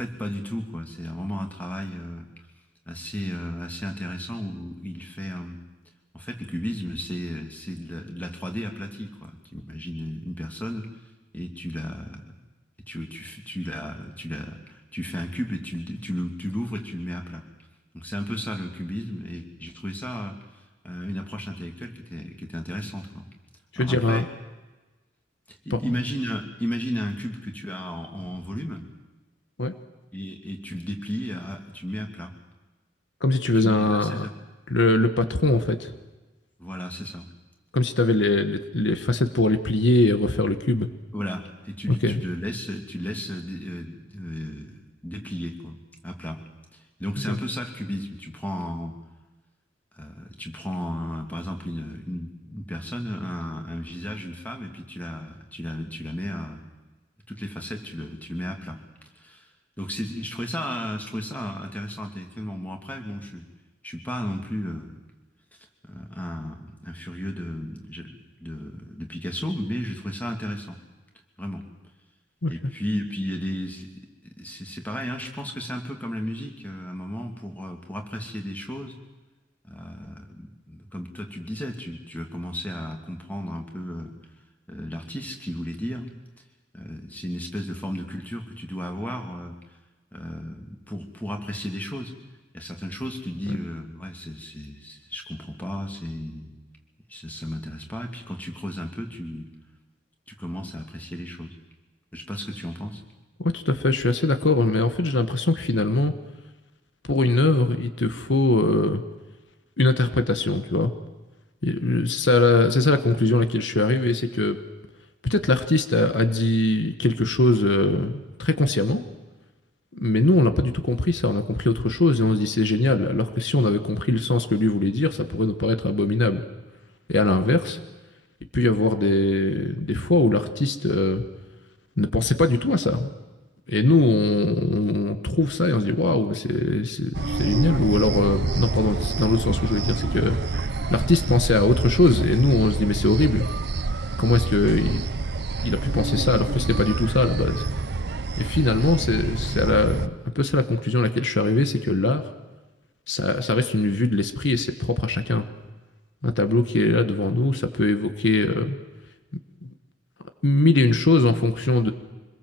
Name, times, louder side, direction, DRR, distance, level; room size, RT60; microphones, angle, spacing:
voice 1, 0.0-2.3 2.9-5.6 6.1-10.9 11.3-12.3 12.9-17.5 17.9-23.3 23.8-24.3 25.5-28.9 30.1-32.3 33.6-34.4 36.6-37.3 41.1-46.4 46.7-49.0 49.9-56.6 57.3-58.8 59.2-59.5 59.8-63.5 63.8-65.0 65.8-70.8 71.4-71.7 72.5-73.9 74.4-79.0 79.6-84.1 84.7-86.1 86.7-89.6 90.1-92.1 92.5-96.5 97.1-99.5 100.4-101.6 102.1-103.0, equal, 10° left, 3 dB, 2.7 m, -34 dB
voice 2, 23.7-24.2 25.7-25.8 29.6-29.7 33.2-34.3 34.7-35.9 37.7-40.9 42.0-42.2 47.3-47.4 72.4-72.5 103.4-106.1 107.1-109.0 109.8-110.9 111.6-114.6 115.2-119.0 119.9-126.4 127.1-127.8 128.5-131.2 132.0-133.1 133.7-140.4 140.9-143.5 144.2-145.0 145.6-147.6 148.4-150.1 150.3-152.2 153.1-155.5 156.2-158.8 159.6-159.7 160.4-161.9, left 2 dB, 75° left, 10 dB, 1.3 m, -21 dB
sound 1, 137.1-150.1, right 3 dB, 60° right, 0.7 m, -27 dB
26.0 x 21.0 x 7.7 m, 1.2 s
head